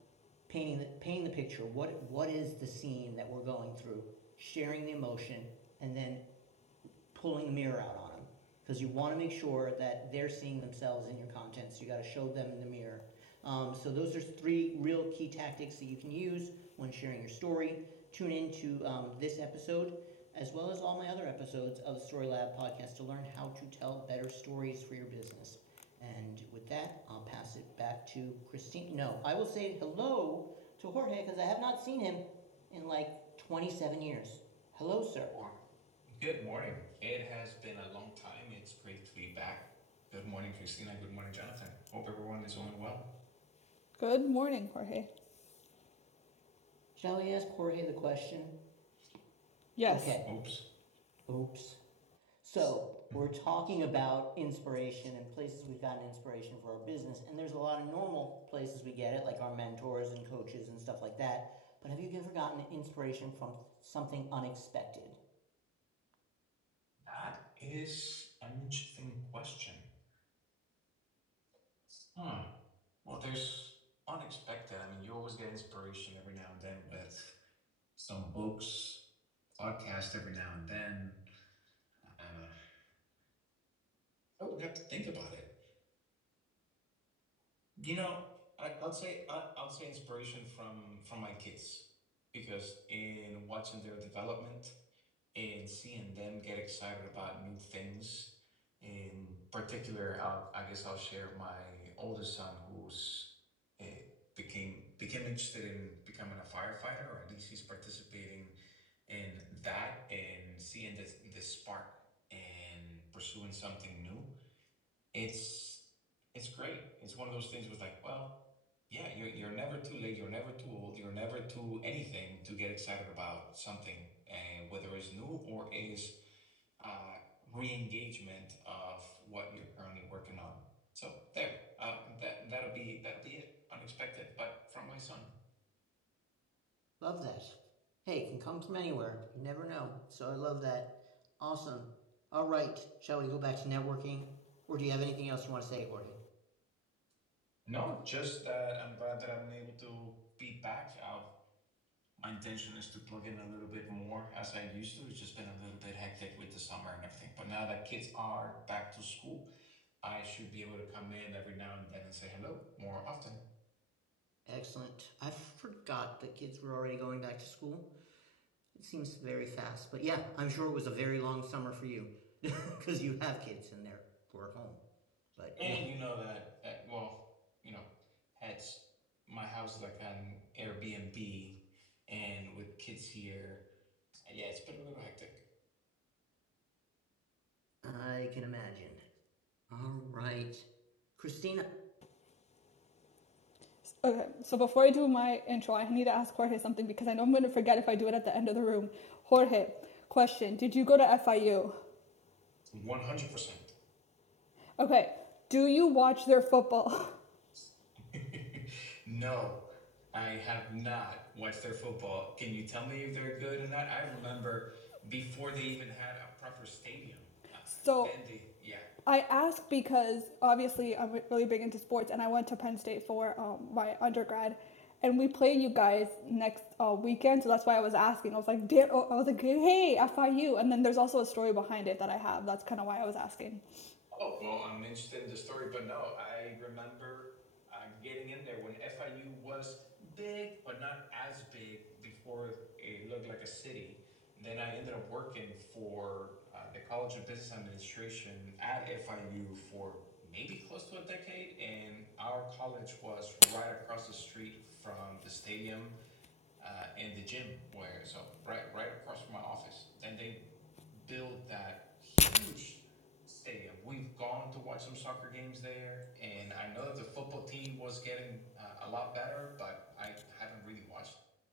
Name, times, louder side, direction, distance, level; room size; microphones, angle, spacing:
voice 1, 0.5-4.1 4.4-5.5 5.8-6.2 7.2-8.3 8.7-16.5 16.8-17.8 18.1-19.9 20.3-25.6 26.0-30.5 30.8-32.2 32.7-33.1 33.4-34.4 34.7-35.3 47.0-48.5 49.9-50.2 51.3-51.8 52.4-52.9 53.1-63.6 63.8-65.2 137.0-137.6 138.1-140.9 141.4-141.9 142.3-144.3 144.7-146.1 164.5-168.3 168.8-172.1 172.4-174.0 174.3-174.8 175.4-175.8 187.8-189.1 189.7-190.6 191.2-191.6, right 5 dB, 65° right, 2.2 m, -40 dB
voice 2, 36.1-39.6 40.1-43.0 49.0-49.1 50.3-50.6 52.6-52.7 67.1-69.8 71.9-72.5 73.0-73.8 74.1-77.5 78.0-79.0 79.6-81.7 82.0-82.9 84.4-85.7 87.8-88.3 88.6-91.8 92.3-95.0 95.3-98.3 98.8-103.3 103.8-104.0 104.4-111.8 112.3-114.6 115.1-115.8 116.3-118.3 118.9-127.2 127.5-130.6 130.9-135.3 147.7-150.1 150.4-151.2 152.2-163.4 175.6-177.2 177.6-177.9 178.4-178.8 179.3-183.6 184.1-185.3 202.7-203.6 207.5-207.7 207.9-209.8 210.1-218.9 234.1-237.3 237.7-256.3 256.6-260.4 260.9-262.8 263.3-271.1, right 1 dB, 20° right, 6.1 m, -45 dB
voice 3, 44.0-45.1 49.8-50.0 194.0-201.9 204.6-205.3 205.5-207.2 217.4-217.5 217.8-218.1 219.1-233.9 260.8-260.9 262.2-262.3, left 4 dB, 20° left, 0.6 m, -30 dB
21.5 x 9.9 x 3.6 m
cardioid pair, 90°, 30 cm